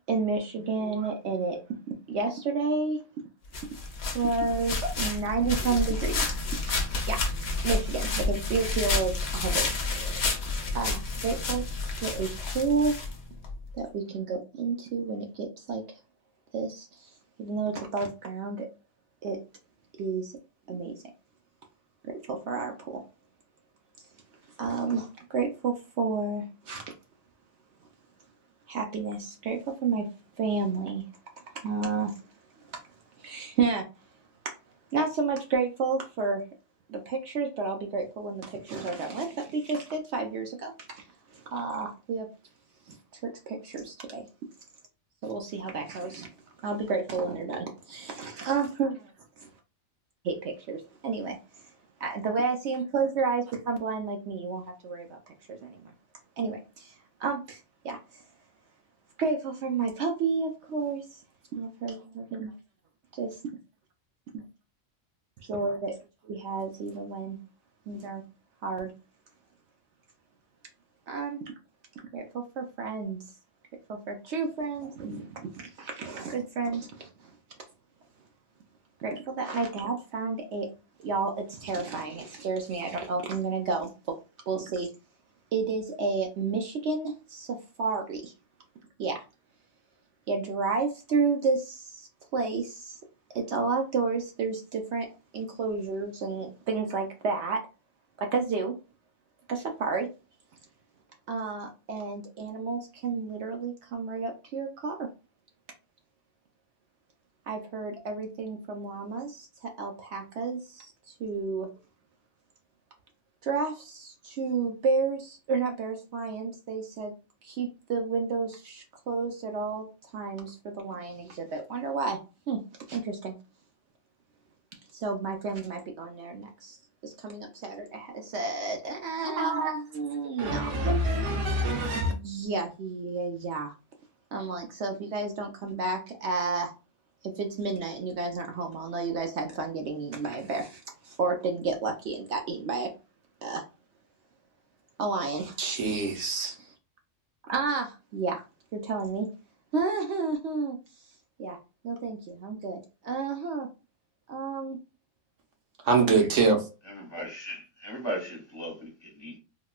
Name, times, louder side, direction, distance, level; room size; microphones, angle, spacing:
voice 1, 0.1-1.8 2.1-3.0 4.1-6.8 7.1-7.2 7.4-10.2 10.7-11.6 12.0-12.9 13.7-15.8 16.5-17.1 17.4-18.7 19.2-19.4 20.0-20.3 20.7-20.9 22.0-23.0 24.6-26.8 28.7-30.1 30.4-31.0 31.5-32.2 32.7-32.8 33.2-33.8 34.9-36.4 36.9-41.0 41.3-42.3 42.9-43.0 43.2-44.3 45.2-46.3 46.6-49.1 49.4-49.5 50.2-51.7 52.0-55.3 55.6-55.9 56.4-56.9 57.2-58.2 59.2-61.2 61.5-62.5 63.1-63.4 64.3-64.4 65.5-65.9 66.2-67.4 67.9-68.2 68.6-68.9 71.1-71.4 72.1-73.2 73.9-77.3 79.0-80.7 81.0-83.9 84.5-84.9 85.5-88.3 89.0-89.2 90.3-93.0 93.3-95.1 95.3-97.6 98.2-98.7 99.5-100.1 101.3-105.1 107.5-111.7 113.4-117.1 117.4-119.8 120.1-122.2 122.5-122.6 122.9-123.3 124.9-126.8 127.0-131.0 132.1-133.7 134.3-136.7 137.2-142.9 143.4-143.6 145.0-145.7 146.6-146.7 147.4-148.4 148.7-149.3 149.7-150.8 151.4-151.6 151.8-153.7 154.3-154.8, right 4 dB, 70° right, 0.8 m, -31 dB
sound 1, 3.5-13.5, left 3 dB, 60° left, 1.0 m, -30 dB
voice 2, 129.2-129.8 130.4-132.1 145.6-146.5 155.8-156.6, right 3 dB, 85° right, 1.2 m, -25 dB
voice 3, 156.9-159.4, equal, 20° left, 1.4 m, -37 dB
3.7 x 2.3 x 2.3 m
omnidirectional pair, 1.3 m